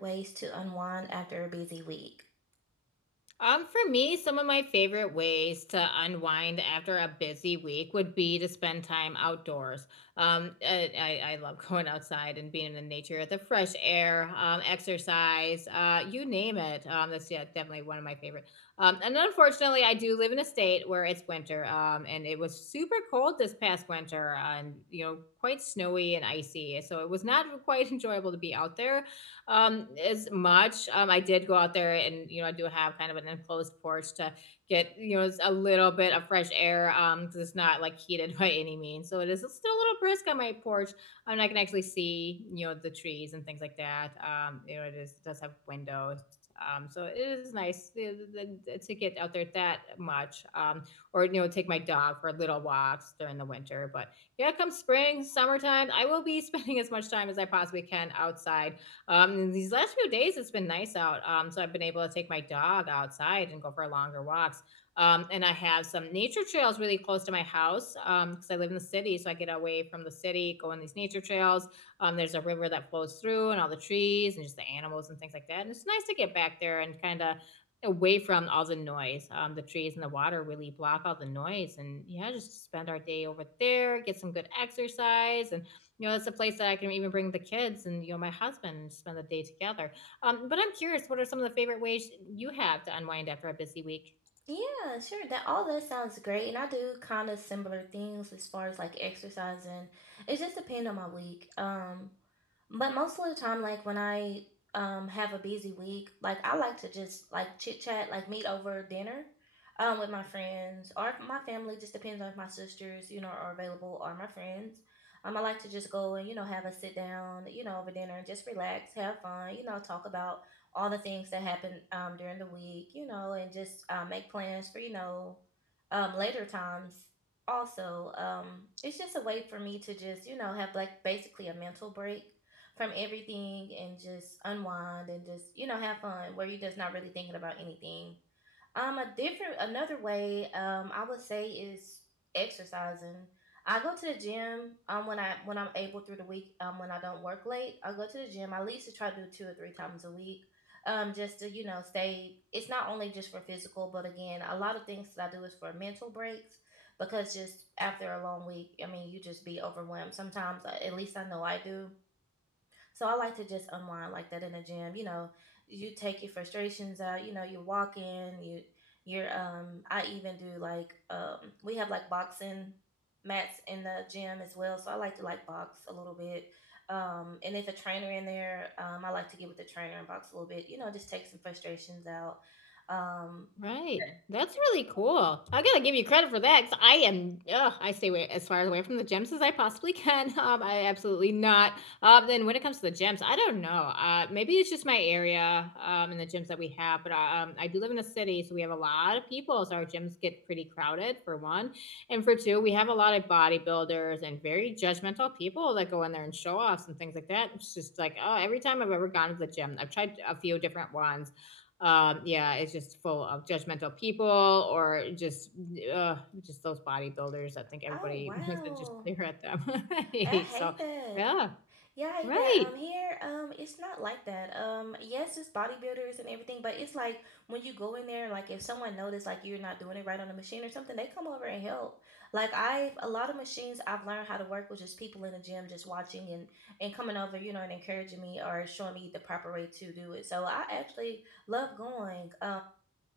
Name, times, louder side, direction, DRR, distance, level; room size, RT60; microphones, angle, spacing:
voice 1, 0.0-2.1 94.5-102.1 102.7-104.4 104.7-125.4 125.9-127.1 127.5-132.2 132.5-138.1 138.4-142.0 142.3-150.4 150.7-156.4 156.7-161.9 162.7-172.7 173.2-183.5 184.0-184.1 217.9-219.1 220.0-221.2 221.7-242.6, right 1 dB, 10° right, 4 dB, 0.7 m, -39 dB
voice 2, 3.4-18.4 18.8-25.2 25.4-46.2 46.6-50.8 51.1-54.1 54.4-64.5 65.0-77.4 77.8-82.5 82.7-94.0 183.6-184.0 184.3-220.7 221.2-221.5 222.2-222.6, left 5 dB, 25° left, 12 dB, 0.5 m, -30 dB
9.8 x 5.1 x 6.4 m, 0.43 s
head